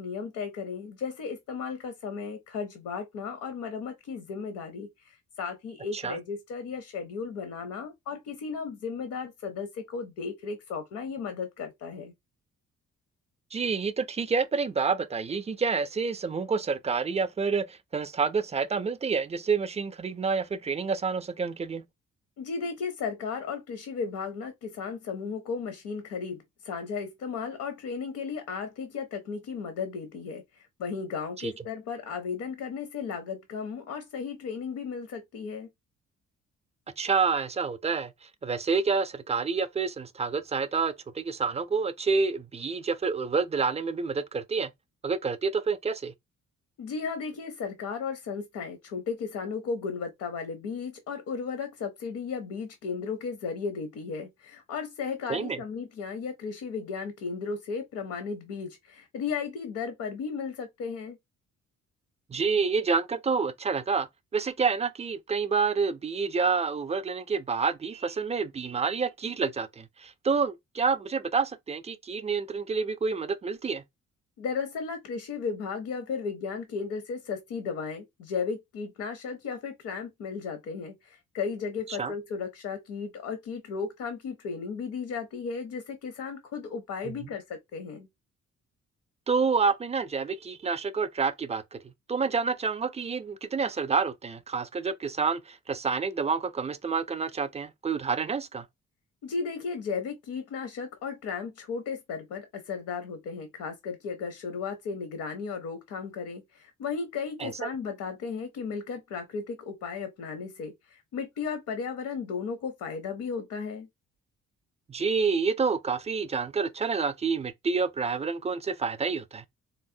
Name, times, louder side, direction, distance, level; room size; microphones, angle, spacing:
voice 1, 0.0-12.1 22.4-35.7 46.8-61.2 74.4-88.1 99.2-113.9, left 5 dB, 80° left, 0.8 m, -35 dB
voice 2, 13.5-21.8 31.4-31.5 37.0-44.7 45.0-46.1 55.3-55.6 62.3-73.8 81.9-82.1 87.0-87.3 89.3-98.7 107.4-107.7 114.9-119.5, right 5 dB, 20° right, 0.4 m, -28 dB
3.9 x 2.0 x 2.6 m
cardioid pair, 90°, 30 cm